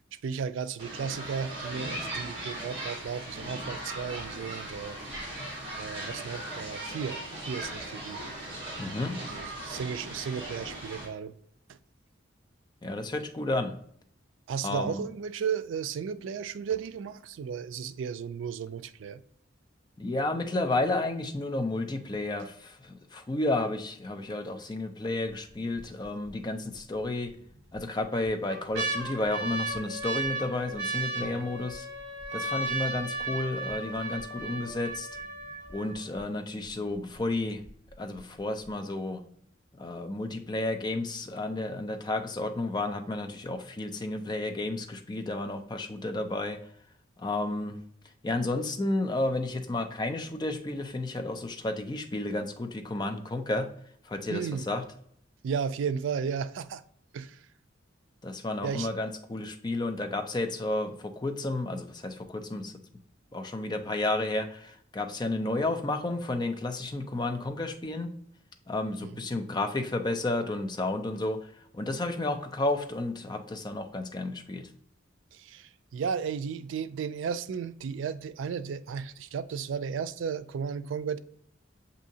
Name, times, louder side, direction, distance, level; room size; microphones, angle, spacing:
voice 1, 0.2-5.0 5.8-8.3 9.2-11.3 11.7-11.8 14.5-19.2 31.2-31.4 54.3-54.7 55.4-56.8 57.1-57.4 58.6-58.9 69.0-69.1 75.3-81.2, right 6 dB, 80° right, 0.3 m, -34 dB
sound 1, 0.8-11.1, right 1 dB, 25° right, 1.7 m, -38 dB
voice 2, 8.8-9.2 12.8-13.7 14.6-15.0 20.0-27.3 27.7-31.9 32.3-35.1 35.7-37.6 38.0-39.2 39.8-46.6 47.2-47.8 48.2-53.7 54.0-54.8 58.2-62.7 63.3-68.1 68.7-74.7, left 2 dB, 20° left, 0.4 m, -32 dB
sound 2, 25.5-25.8 26.2-26.3 27.3-27.8 28.2-36.2 36.9-37.0 37.2-37.7 38.1-38.2, right 3 dB, 60° right, 1.2 m, -35 dB
7.2 x 2.8 x 2.7 m
head